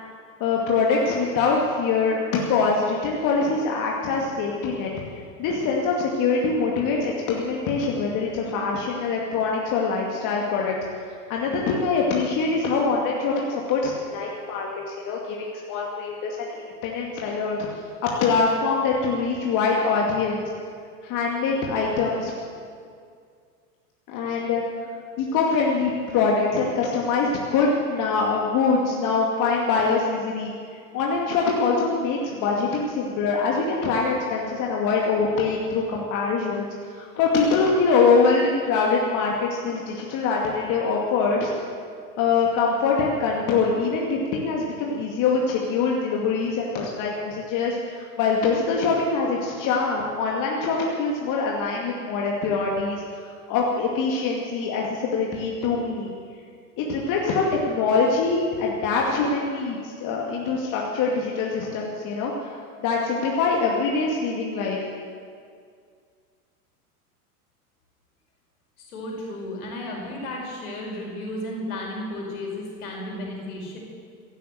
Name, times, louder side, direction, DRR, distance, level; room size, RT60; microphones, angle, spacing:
voice 1, 0.4-4.9 5.4-10.8 11.3-17.6 18.2-20.4 21.0-22.3 24.1-24.6 25.2-30.5 30.9-41.5 42.2-53.0 53.5-56.1 56.8-62.5 62.8-64.8, left 4 dB, 40° left, -2 dB, 2.4 m, -24 dB
voice 2, 68.9-73.8, left 1 dB, 70° left, -1 dB, 5.1 m, -33 dB
16.0 x 11.5 x 7.9 m, 2.2 s
hypercardioid pair, 90°, 45 cm